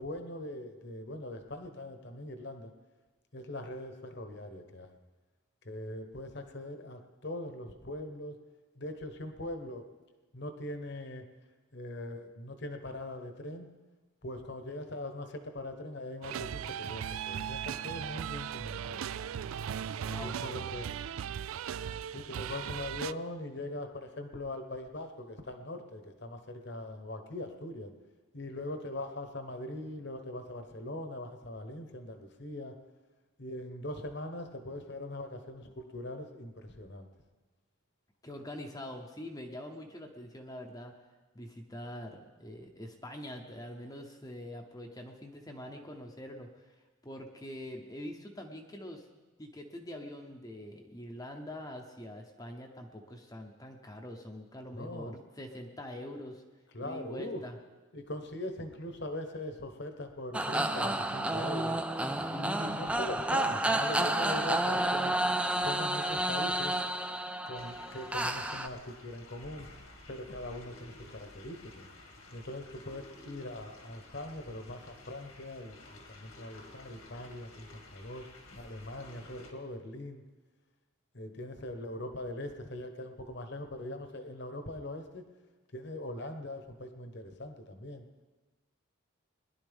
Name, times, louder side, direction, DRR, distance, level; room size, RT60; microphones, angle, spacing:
voice 1, 0.0-2.7 3.3-4.9 5.6-8.4 8.7-9.8 10.3-11.2 11.7-13.7 14.2-19.1 20.1-20.9 22.1-27.9 28.3-32.7 33.4-37.1 54.7-55.2 56.7-57.4 57.9-61.8 62.3-65.2 65.6-66.8 67.4-69.7 70.1-71.9 72.3-78.3 78.5-80.2 81.1-85.2 85.7-88.0, left 1 dB, 55° left, 6 dB, 1.1 m, -41 dB
sound 1, 16.2-23.1, right 8 dB, 80° right, 0.3 m, -37 dB
voice 2, 20.0-20.7 38.2-40.9 41.3-46.7 47.0-49.1 49.4-56.4 56.8-57.6, left 1 dB, 15° left, 2 dB, 0.8 m, -44 dB
sound 2, 60.3-68.7, right 1 dB, 5° right, 0.3 m, -30 dB
sound 3, 67.5-79.5, left 2 dB, 85° left, 2.0 m, -53 dB
21.5 x 11.0 x 3.6 m, 1.2 s
head